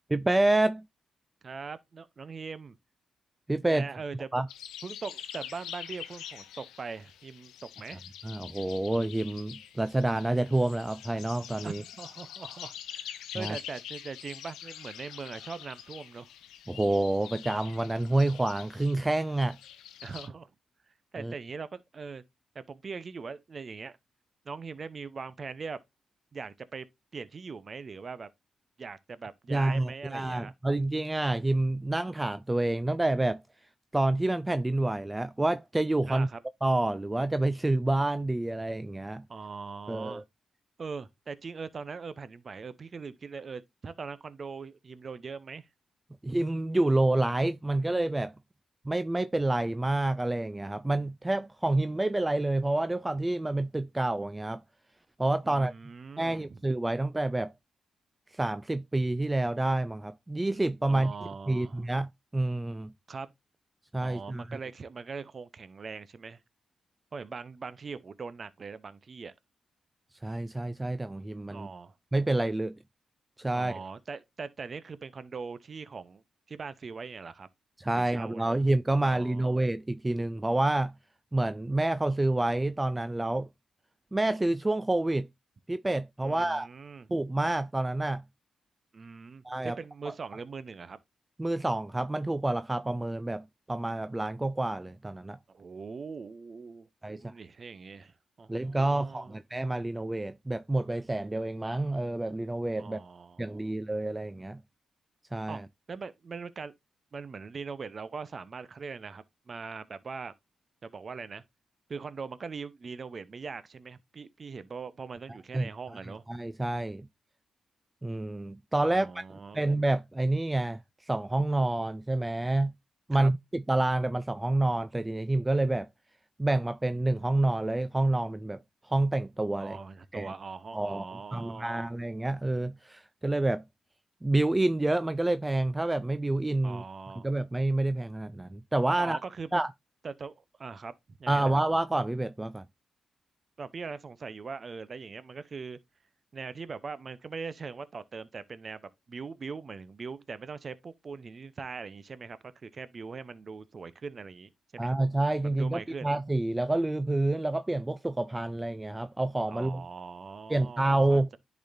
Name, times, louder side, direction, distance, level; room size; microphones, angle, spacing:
voice 1, 0.1-0.8 3.5-3.9 4.3-4.5 8.2-11.8 13.3-13.6 16.7-19.6 21.2-21.3 29.5-33.4 33.9-36.3 36.6-39.2 39.9-40.2 46.2-48.3 48.9-54.6 55.2-55.7 56.2-57.5 58.3-61.1 61.5-62.9 63.9-64.6 70.2-71.7 72.1-72.8 73.4-73.7 77.8-80.9 81.3-83.5 84.1-85.3 85.7-86.7 87.1-88.2 89.4-89.8 90.1-90.2 91.4-95.4 97.0-97.3 98.5-103.0 103.4-104.6 105.3-105.7 115.5-115.7 116.3-117.1 118.0-119.2 119.5-120.8 121.1-122.7 123.1-125.9 126.4-129.8 130.1-130.3 130.7-131.0 131.3-133.6 134.2-136.8 137.2-139.2 139.5-139.7 141.3-142.7 154.8-159.8 160.5-161.3, right 2 dB, 20° right, 0.3 m, -28 dB
voice 2, 1.4-2.8 3.7-4.3 4.8-8.0 11.6-16.3 20.0-20.5 21.1-22.2 22.5-23.9 24.4-25.8 26.3-26.9 27.1-28.3 28.8-30.5 36.1-36.4 39.3-40.2 40.8-45.7 55.4-56.6 60.9-61.8 63.1-63.3 64.0-66.4 67.1-69.3 71.5-71.9 73.5-76.2 76.5-77.5 77.9-78.6 79.0-79.6 86.2-87.1 88.9-91.0 95.5-99.4 102.8-103.8 105.5-106.7 107.1-110.3 110.8-111.4 111.9-116.2 118.9-119.7 123.1-123.3 129.6-131.9 136.6-137.3 139.0-139.5 140.0-141.6 143.6-145.8 146.3-154.9 155.6-156.1 159.5-161.4, right 5 dB, 50° right, 0.7 m, -41 dB
sound 1, 4.5-20.3, left 10 dB, 85° left, 0.5 m, -45 dB
10.0 x 4.1 x 2.6 m
supercardioid pair, 50°, 0 cm